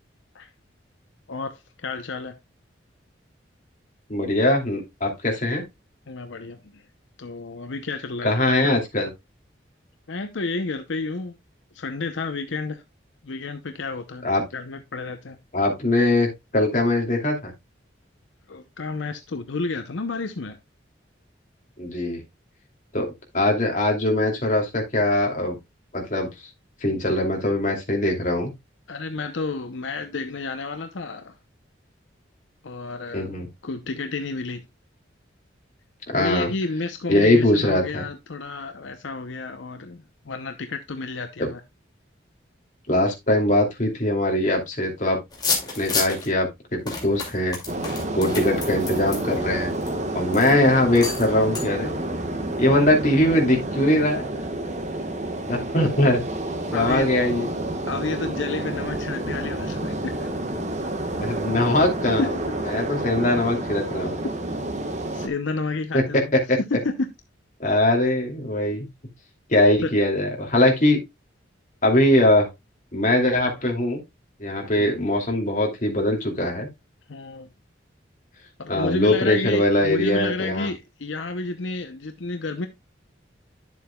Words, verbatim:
और क्या हाल चाल है? बढ़िया। आप कैसे हैं? मैं बढ़िया। तो अभी क्या चल रहा है? कहाँ हैं आजकल? मैं तो यही घर पे ही हूँ। संडे था, वीकेंड। वीकेंड पे क्या होता आप है, घर में पड़े रहते हैं। आपने कल का मैच देखा था? का मैच तो धुल गया था ना बारिश में। जी। तो आज आज जो मैच हो रहा है उसका क्या अ, मतलब सीन चल रहा है? मैं तो अभी मैच नहीं देख रहा हूँ। अरे मैं तो मैच देखने जाने वाला था और हम्म हम्म। कोई टिकट ही नहीं मिली। वही है हाँ, कि मिस यही कम्युनिकेशन पूछ हो रहा गया, था। थोड़ा ऐसा हो गया। और वरना टिकट तो मिल जाती जब हमें। लास्ट टाइम बात हुई थी हमारी आपसे तो आपने कहा कि आपके कुछ दोस्त हैं, वो टिकट का इंतजाम कर रहे हैं। और मैं यहाँ वेट कर रहा हूँ कि अरे ये बंदा टीवी में दिख क्यों नहीं रहा है? अब ये कहाँ गया ये? अब ये तो जली में नमक छिड़कने वाली बात है। नमक कहाँ? मैं तो सेंधा नमक छिड़क रहा हूँ। सेंधा नमक ही खाते हो। अरे भाई, क्या ही तो किया जाए। हालांकि अभी अ, मैं जहाँ पे हूँ, यहाँ पे मौसम बहुत ही बदल चुका है। हम्म, और मुझे भी लो लग रहा है प्रेशर वाला कि मुझे भी एरिया है लग रहा तो है यहाँ। कि यहाँ भी जितनी जितनी गर्मी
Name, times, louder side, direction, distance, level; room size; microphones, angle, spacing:
voice 1, 1.3-2.3 6.1-6.8 7.2-8.7 10.1-11.3 11.7-12.8 13.2-14.3 14.5-15.4 18.5-20.6 28.9-31.3 32.6-33.3 33.6-34.6 36.1-41.6 56.7-57.1 57.9-60.1 62.2-62.3 65.1-66.2 66.7-67.1 69.8-69.9 74.8-74.9 77.1-77.5 78.6-82.7, left 3 dB, 80° left, 0.7 m, -31 dB
voice 2, 4.1-5.6 8.2-9.1 14.2-14.4 15.5-17.5 21.8-22.2 22.9-25.6 25.9-26.5 26.8-28.5 33.1-33.5 36.1-36.5 37.1-38.0 41.4-41.5 42.9-45.2 45.7-47.6 48.1-49.7 50.1-51.9 52.6-54.3 55.5-56.2 56.7-57.5 61.2-62.4 62.6-64.2 65.9-66.6 67.6-68.9 69.5-71.0 71.8-72.5 72.9-74.0 74.4-76.7 78.7-80.7, left 1 dB, 40° left, 2.6 m, -21 dB
sound 1, 45.3-46.3 46.9-49.9 50.3-50.5 50.9-51.3 51.5-51.7, left 4 dB, 20° left, 2.4 m, -29 dB
sound 2, 47.7-65.3, right 1 dB, 35° right, 1.3 m, -29 dB
10.5 x 7.3 x 2.3 m
head